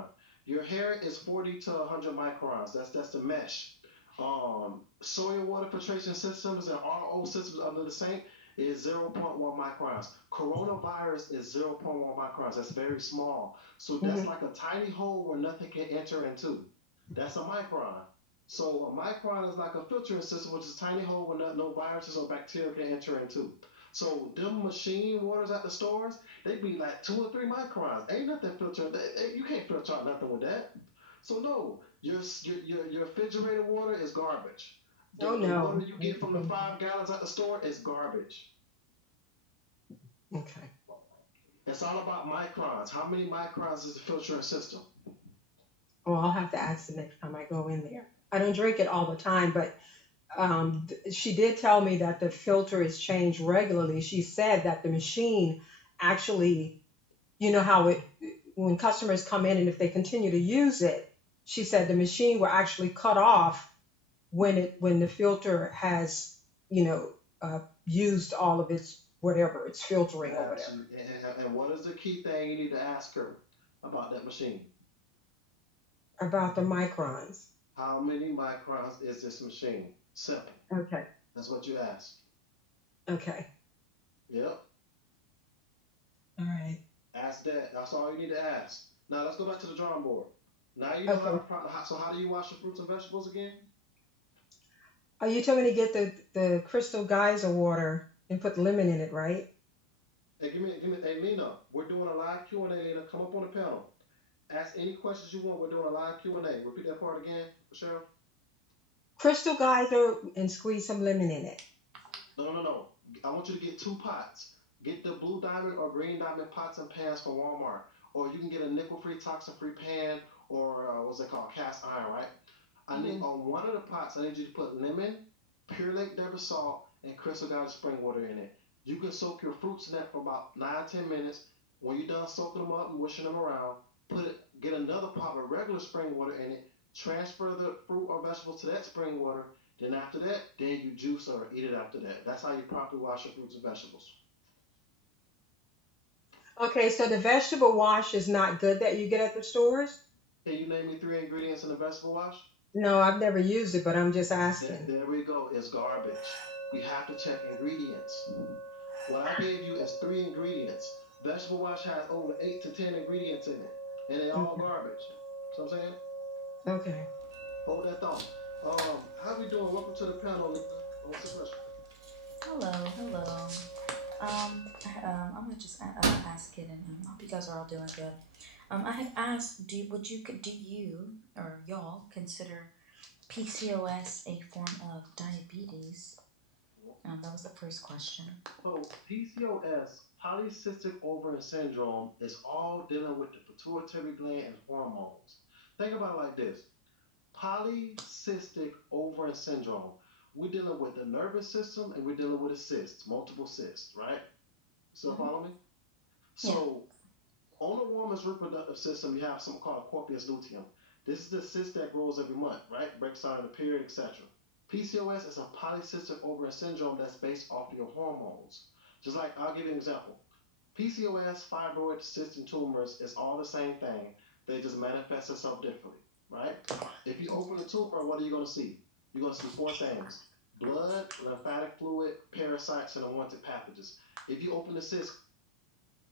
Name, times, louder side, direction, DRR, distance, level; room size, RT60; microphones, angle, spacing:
voice 1, 0.0-16.6 17.2-18.0 18.5-34.7 35.1-38.4 40.9-41.0 41.7-45.1 46.6-46.7 70.2-73.4 73.8-74.7 77.8-79.9 80.1-80.5 81.3-82.1 84.3-84.5 87.1-88.8 89.1-90.3 90.8-93.6 100.4-103.8 104.5-108.0 112.4-114.4 114.8-117.8 118.1-122.6 122.9-125.2 125.7-126.8 127.0-128.5 128.8-131.4 131.8-133.7 134.1-136.6 136.9-139.4 139.8-144.1 150.5-152.4 154.6-156.4 156.7-158.6 159.1-160.9 161.2-163.7 164.1-165.1 165.6-165.9 167.6-168.2 168.6-171.5 186.8-186.9 188.6-193.3 193.6-195.2 195.5-196.6 197.3-204.2 204.9-205.5 206.4-206.8 207.6-210.7 211.1-214.3 214.7-220.1 220.8-226.0 226.3-226.6 227.2-228.8 229.1-230.1 230.5-235.1, left 3 dB, 75° left, 0 dB, 0.4 m, -35 dB
voice 2, 35.2-36.5 40.3-40.7 46.1-48.0 48.3-50.0 50.3-56.7 57.4-61.0 61.5-63.6 64.3-66.2 66.7-67.1 67.4-67.6 67.9-68.9 69.2-70.7 76.2-77.4 80.7-81.0 83.1-83.4 86.4-86.8 91.1-91.4 95.2-98.0 98.3-99.4 109.2-111.5 122.9-123.2 146.6-149.9 152.7-154.9 159.2-159.5 164.3-164.5 166.6-167.1, left 3 dB, 15° left, 0 dB, 0.3 m, -28 dB
sound 1, 155.8-175.1, right 2 dB, 50° right, 1.0 m, -42 dB
sound 2, 167.2-179.5, right 4 dB, 70° right, 0.4 m, -42 dB
voice 3, 172.4-182.7 182.9-186.1 187.0-188.4 205.1-205.3 206.4-206.6 226.7-227.0 227.3-227.6 229.4-229.8, right 5 dB, 35° right, 3 dB, 0.8 m, -39 dB
2.6 x 2.4 x 3.1 m, 0.36 s
figure-of-eight pair, 85°, 2 cm